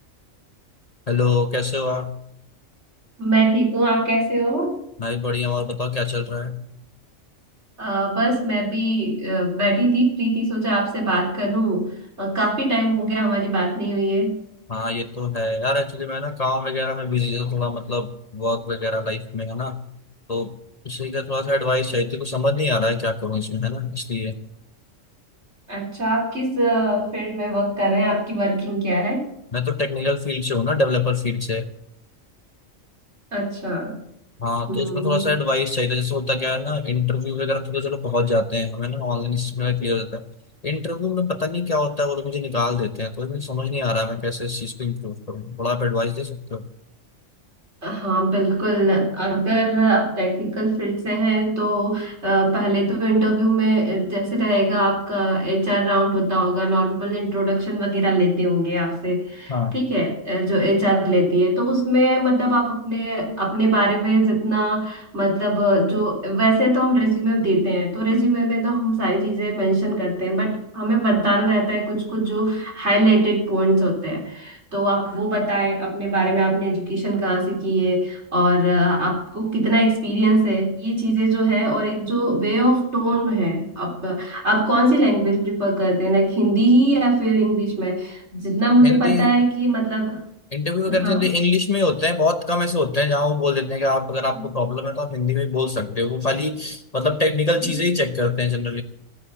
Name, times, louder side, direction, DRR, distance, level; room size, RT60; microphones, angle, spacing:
voice 1, 1.1-2.1 5.0-6.5 14.7-19.8 20.3-20.5 20.8-24.4 29.5-31.7 34.4-40.2 40.6-46.7 59.5-59.7 88.8-89.4 90.5-98.8, left 3 dB, 35° left, 7 dB, 0.9 m, -24 dB
voice 2, 3.2-4.8 7.8-11.9 12.2-14.4 25.7-29.3 33.3-34.0 34.7-35.3 47.8-90.2 91.0-91.2 94.4-94.5 97.6-97.7, right 1 dB, 55° right, 0 dB, 4.2 m, -21 dB
15.5 x 9.6 x 7.2 m, 0.75 s
omnidirectional pair, 1.4 m